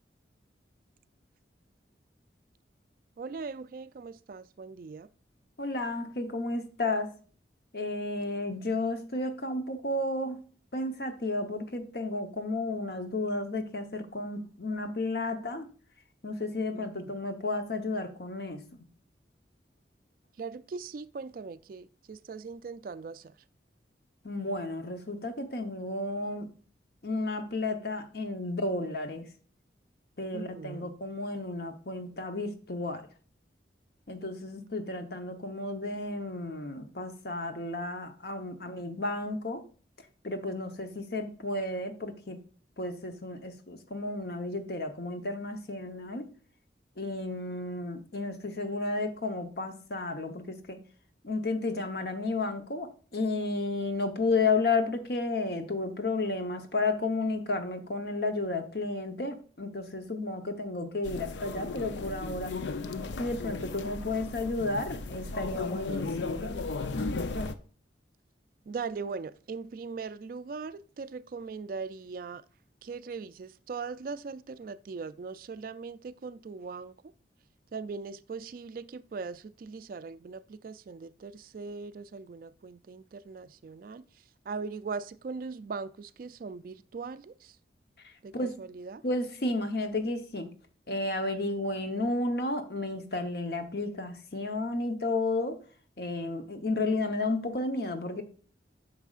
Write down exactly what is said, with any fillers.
Hola Euge, ¿cómo estás? Buen día. Hola Ángel, ¿cómo estás? Eh, yo estoy acá un poco pensativa porque tengo como unas dudas de qué hacer con una plata. No sé si de pronto tú Ujú. me puedas ayudar con eso. Claro que sí, cuéntame, ¿qué, qué estás intentando hacer? Bueno, resulta que tengo una plata en dólares, pero la Ujú. tengo como en una cuenta virtual. Entonces estoy tratando como de mm, pasarla a, un- a mi banco, pero pues no sé si se puede porque pues es, un- es, es como una billetera como internacional y, mm, y no estoy segura de cómo pasarlo porque es que intenté llamar a mi banco y no pude hablar porque tuve problemas para comunicarme con la ayuda al cliente. Entonces supongo que tengo que ir hasta allá, pero por ahora, si de pronto tú me puedes ayudar, estaría buenísimo. Dale, bueno, en primer lugar te recomendaría que revises todas las alternativas, no solamente con tu banco, también es posible que puedas utilizar alguna aplicación de terceros, alguna cuenta internacional. ¿Averiguaste con los bancos que son virtuales, de Pues, casualidad? pues sí, imagínate que sí. Eh, averigüé en uno, me instalé la aplicación y todo. Eh, en realidad me da un poco de miedo porque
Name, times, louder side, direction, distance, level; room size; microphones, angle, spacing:
voice 1, 3.2-5.1 16.7-17.2 20.4-23.3 30.3-30.9 38.5-38.6 68.7-72.4 72.8-77.1 77.7-84.1 84.5-87.6 88.2-89.0, right 4 dB, 50° right, 0.3 m, -40 dB
voice 2, 5.6-7.1 7.7-10.4 10.7-15.7 16.2-18.8 24.2-26.5 27.0-29.3 30.2-33.1 34.1-39.6 40.2-42.4 42.8-46.3 47.0-50.8 51.2-62.6 63.2-66.4 88.0-88.5 89.0-90.5 90.9-95.6 96.0-98.2, left 2 dB, 60° left, 0.9 m, -32 dB
sound 1, 61.0-67.5, left 3 dB, 80° left, 0.5 m, -35 dB
9.0 x 6.2 x 2.4 m
head